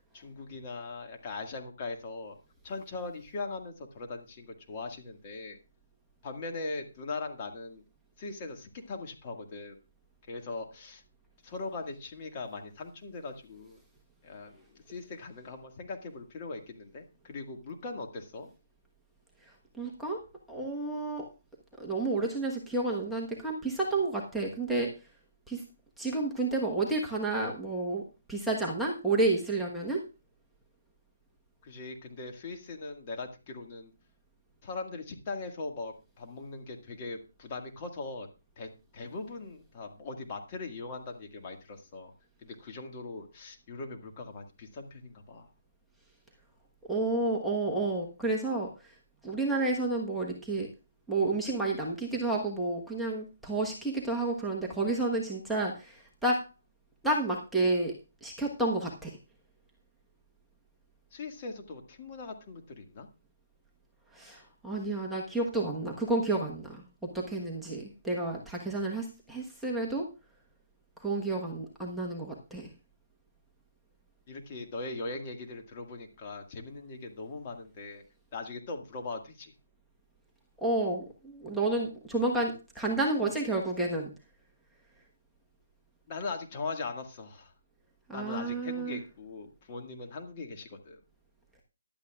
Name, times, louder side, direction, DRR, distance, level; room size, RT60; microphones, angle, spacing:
voice 1, 0.1-2.4 2.6-5.6 6.2-7.8 8.2-9.8 10.3-11.0 11.4-13.8 14.2-18.5 31.6-33.9 34.6-38.3 38.6-42.1 42.4-45.5 61.1-63.1 74.3-78.0 78.3-79.5 86.1-87.5 88.1-91.0, left 3 dB, 30° left, 3 dB, 1.8 m, -40 dB
voice 2, 19.4-20.2 20.5-21.3 21.8-24.9 25.5-25.6 26.0-28.0 28.3-30.0 46.9-48.9 49.2-50.7 51.1-56.4 57.0-57.9 58.2-59.2 64.1-70.0 71.0-72.7 80.6-84.1 88.1-89.0, right 2 dB, ahead, -3 dB, 1.2 m, -30 dB
15.0 x 11.5 x 2.4 m, 0.30 s
hypercardioid pair, 160°, 0 cm